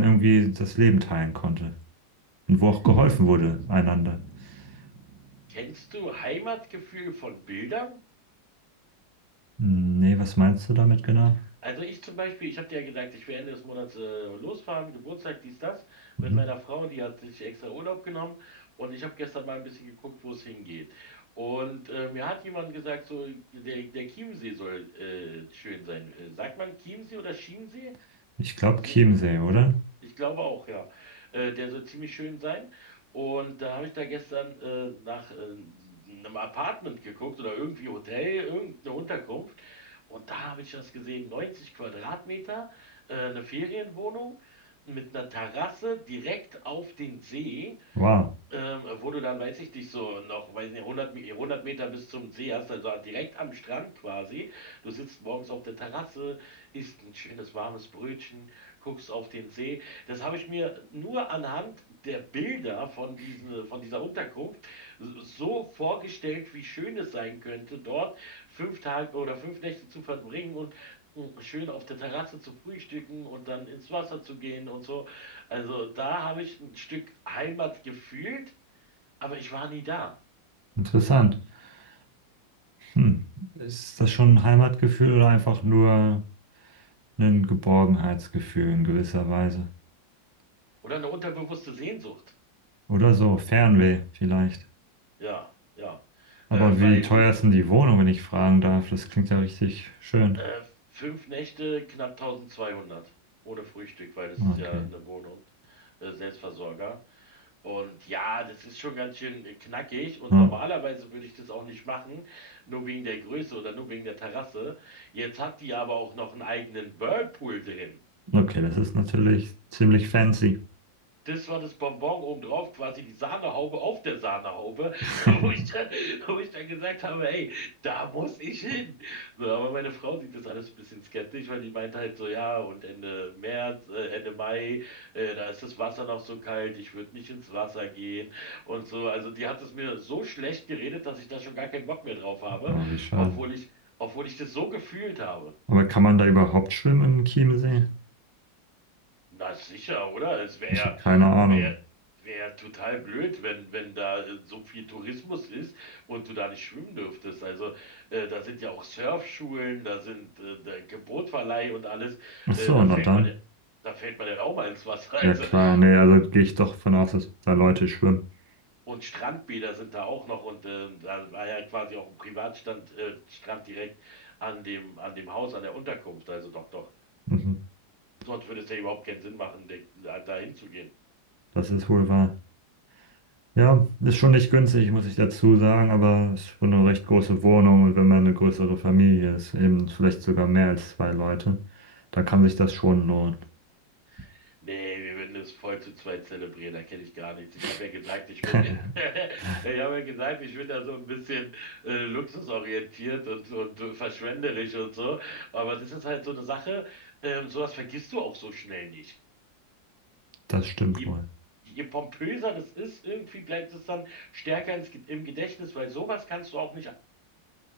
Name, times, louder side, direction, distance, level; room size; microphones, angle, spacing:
voice 1, 0.0-1.7 2.5-4.2 9.6-11.4 16.2-16.4 28.4-29.8 48.0-48.3 80.8-81.7 82.8-83.2 83.6-86.2 87.2-89.7 92.9-94.6 96.5-100.4 104.4-104.8 110.3-110.5 118.3-120.6 125.0-125.5 142.7-143.3 145.7-147.9 150.7-151.7 162.5-163.3 165.2-168.2 177.3-177.6 181.6-182.3 183.6-191.6 192.1-193.4 197.6-197.8 198.4-198.8 199.4-199.6 210.5-211.2, right 2 dB, 20° right, 0.6 m, -20 dB
sound 1, 2.9-6.8, right 3 dB, 85° right, 2.2 m, -33 dB
voice 2, 5.5-8.0 11.6-27.9 28.6-29.0 30.2-48.0 48.5-61.7 62.0-78.4 79.2-80.2 90.8-92.2 95.2-97.2 100.4-100.6 100.9-103.0 103.5-105.4 105.7-118.0 121.3-143.6 144.0-145.5 149.3-151.8 152.2-163.3 163.8-165.8 168.9-176.9 178.2-180.9 194.1-209.2 210.9-211.1 211.6-216.9, right 3 dB, 50° right, 4.1 m, -35 dB
11.5 x 6.1 x 5.1 m
omnidirectional pair, 2.0 m